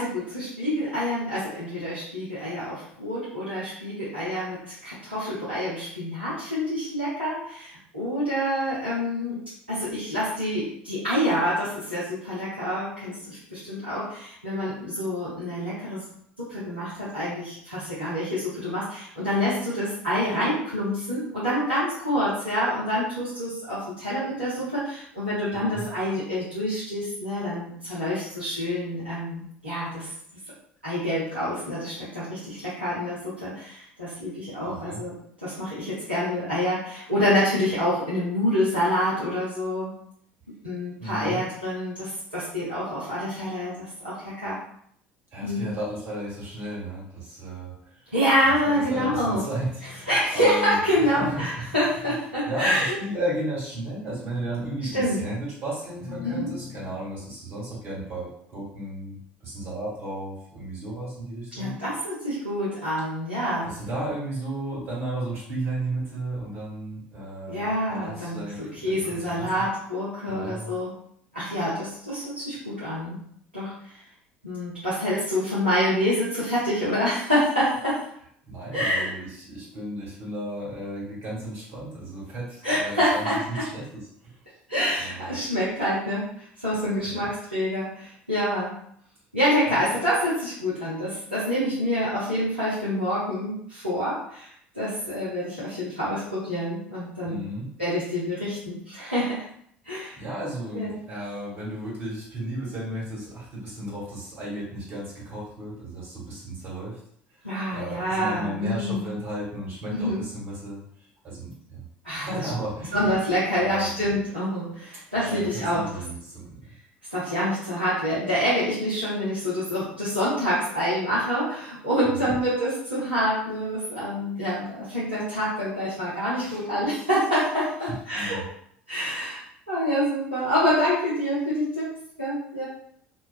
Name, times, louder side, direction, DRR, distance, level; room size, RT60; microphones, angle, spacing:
voice 1, 0.0-9.4 9.7-16.0 16.4-30.1 30.8-35.1 35.4-39.9 40.6-44.6 45.4-45.7 48.1-49.4 50.1-53.0 54.9-55.2 56.2-56.5 61.5-63.7 67.5-70.9 71.3-73.2 73.5-74.0 74.4-78.0 78.7-79.1 82.6-83.7 84.7-88.8 89.3-97.4 97.8-99.5 99.8-100.2 100.7-100.9 107.4-109.1 109.9-110.2 112.0-112.5 112.9-115.9 117.1-128.4 128.9-132.6, equal, 85° right, -11 dB, 0.7 m, -27 dB
voice 2, 25.5-25.8 34.6-35.0 41.0-41.4 45.3-48.1 48.4-51.7 52.0-52.1 52.5-61.7 63.6-69.7 70.3-70.7 78.4-84.4 85.0-85.4 87.0-87.3 89.9-90.0 97.2-97.7 100.1-107.0 107.7-111.8 112.1-113.1 113.6-113.9 115.1-116.6 122.2-122.3 126.4-126.6 128.1-128.4, right 1 dB, 40° right, -5 dB, 1.3 m, -34 dB
sound 1, 48.9-50.2 50.9-52.2 54.0-55.3 55.8-57.1, left 6 dB, 20° left, 1.0 m, -42 dB
2.3 x 2.3 x 2.3 m, 0.67 s
figure-of-eight pair, 60°, 6 cm